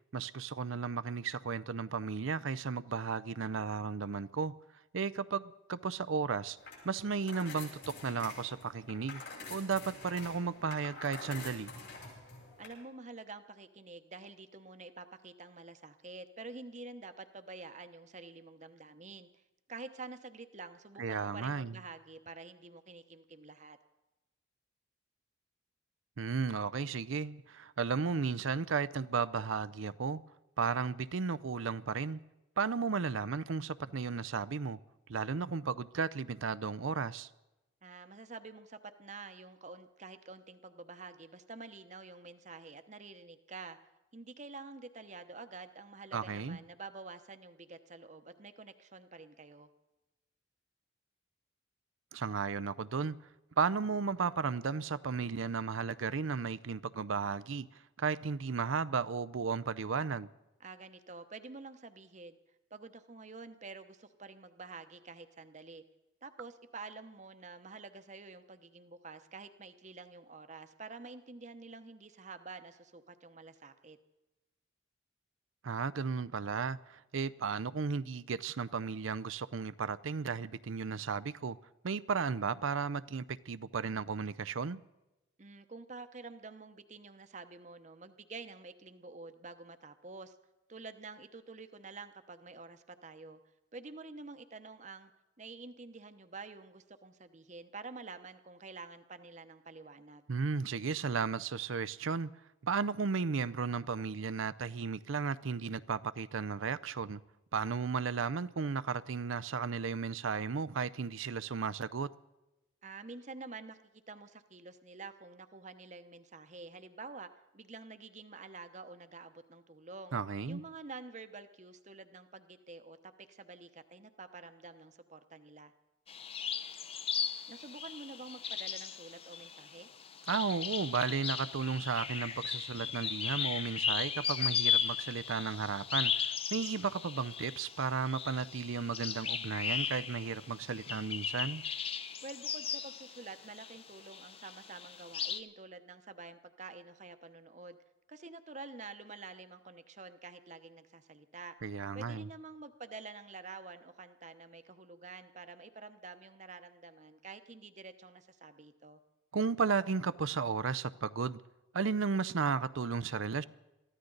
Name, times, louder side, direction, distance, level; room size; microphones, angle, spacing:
voice 1, 0.1-4.5 4.9-6.6 6.8-9.2 9.5-11.7 21.0-21.8 26.2-30.2 30.6-32.2 32.6-34.8 35.1-37.3 46.1-46.6 52.1-53.2 53.6-57.7 58.0-60.3 75.6-81.6 81.8-84.8 100.3-102.3 102.6-107.2 107.5-112.1 120.1-120.6 130.3-141.6 151.6-152.3 159.3-161.4 161.7-163.5, right 5 dB, 85° right, 0.6 m, -34 dB
sound 1, 6.6-12.7, left 3 dB, 70° left, 7.7 m, -47 dB
voice 2, 12.6-19.4 19.7-23.8 37.8-43.8 44.1-49.7 60.6-62.4 62.7-65.8 66.2-74.0 85.4-90.4 90.7-93.4 93.7-95.1 95.4-100.2 112.8-120.1 120.4-125.7 127.5-129.9 142.2-147.8 148.1-151.6 151.9-159.0, right 3 dB, 35° right, 0.8 m, -48 dB
sound 2, 126.1-143.8 144.1-145.4, left 7 dB, 30° left, 0.5 m, -36 dB
23.0 x 14.5 x 3.9 m
head